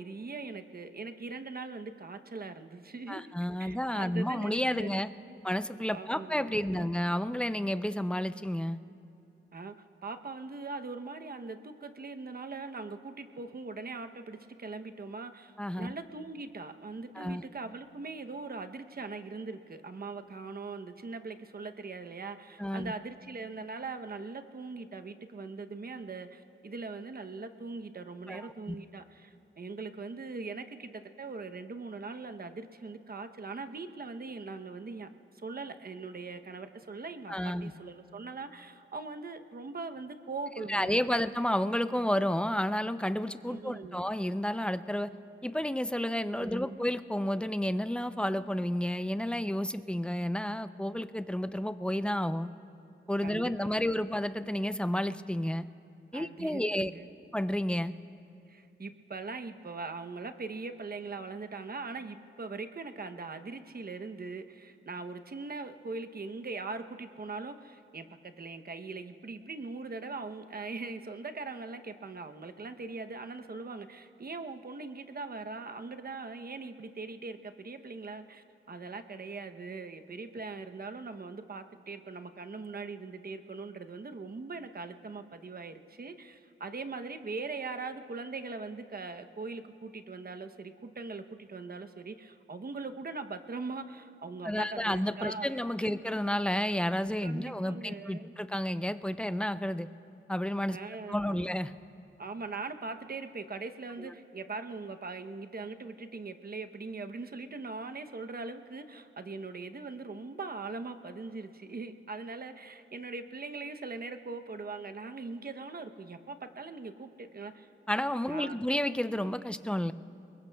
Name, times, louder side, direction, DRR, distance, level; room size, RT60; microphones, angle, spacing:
voice 1, 0.0-3.2 3.6-5.4 5.9-6.9 9.5-9.8 10.0-35.1 35.3-41.2 43.5-44.0 46.4-46.8 53.2-53.9 56.1-57.1 58.5-95.5 95.8-95.9 97.2-98.3 100.7-101.5 102.2-117.7 118.3-118.6, right 3 dB, 45° right, 8 dB, 0.8 m, -41 dB
voice 2, 3.1-5.1 5.4-8.8 15.6-15.9 17.2-17.4 22.6-22.9 28.3-28.8 37.3-37.7 40.6-45.1 45.4-52.5 53.1-55.6 56.1-56.9 57.3-57.9 94.4-99.9 100.3-100.8 101.1-101.7 104.0-104.1 117.9-119.9, left 1 dB, 5° left, 11 dB, 0.4 m, -31 dB
29.5 x 21.0 x 2.3 m, 2.6 s
wide cardioid pair, 100°, 21 cm